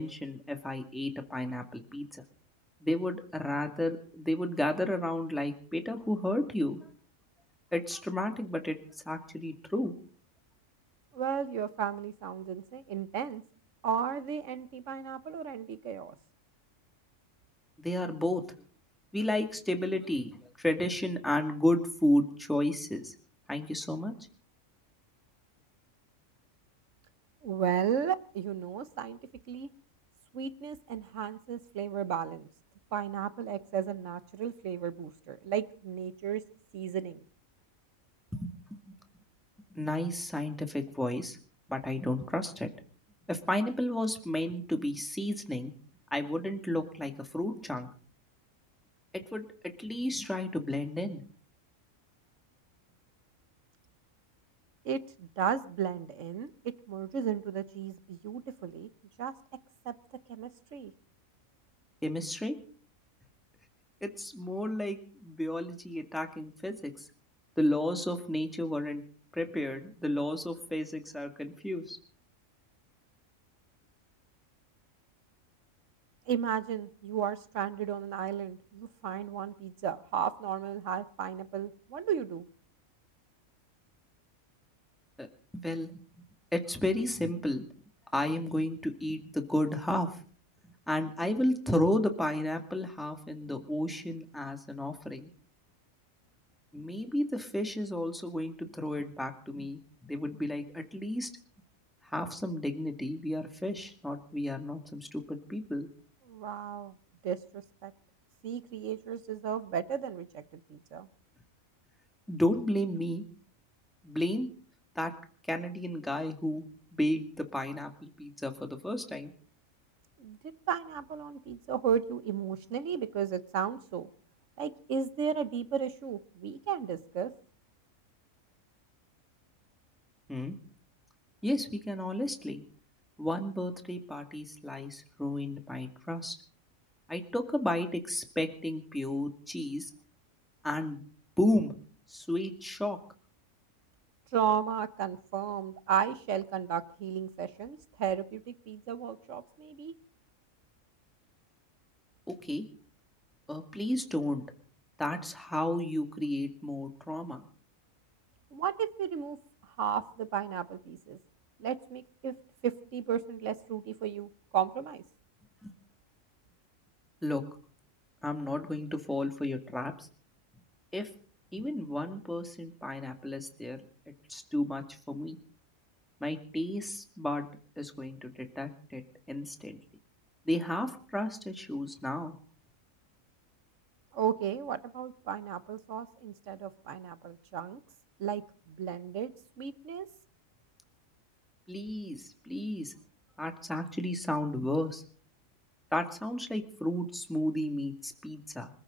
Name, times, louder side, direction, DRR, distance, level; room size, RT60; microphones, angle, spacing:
voice 1, 0.0-2.2 2.8-6.9 7.7-8.8 9.1-9.9 17.8-18.4 19.1-20.3 20.6-23.1 23.5-24.1 38.3-38.8 39.7-41.4 41.7-42.7 43.3-45.7 46.1-47.9 49.1-51.2 62.0-62.6 64.0-67.1 67.6-69.0 69.3-72.0 85.2-85.3 85.5-86.0 86.5-87.6 88.1-90.2 90.9-95.3 96.7-101.3 102.0-105.9 112.3-113.2 114.0-114.5 115.0-115.1 115.5-116.6 116.9-119.3 130.3-130.6 131.4-132.6 133.2-136.3 137.1-139.9 140.6-141.0 141.4-141.7 142.1-143.0 152.3-152.6 153.5-154.4 155.0-157.4 165.6-165.7 167.2-167.4 168.2-170.1 170.9-171.1 171.5-173.8 174.3-175.4 176.2-177.5 177.8-179.0 179.3-179.8 180.5-182.3 191.7-192.9 193.4-195.0 195.9-198.7, left 1 dB, ahead, 4 dB, 2.1 m, -32 dB
voice 2, 11.1-13.4 13.8-16.1 27.4-29.2 29.5-29.7 30.3-32.5 32.9-36.4 36.7-37.2 54.8-56.5 56.9-58.9 59.2-59.3 59.8-59.9 60.3-60.9 76.3-82.5 106.3-107.0 107.2-107.9 108.4-111.1 120.2-124.1 124.6-127.3 144.3-149.9 158.5-159.4 159.8-161.2 161.6-162.3 162.6-165.0 184.1-187.8 188.2-189.3 189.6-190.1, right 8 dB, 65° right, 14 dB, 1.3 m, -34 dB
25.5 x 14.5 x 3.9 m, 0.42 s
omnidirectional pair, 1.4 m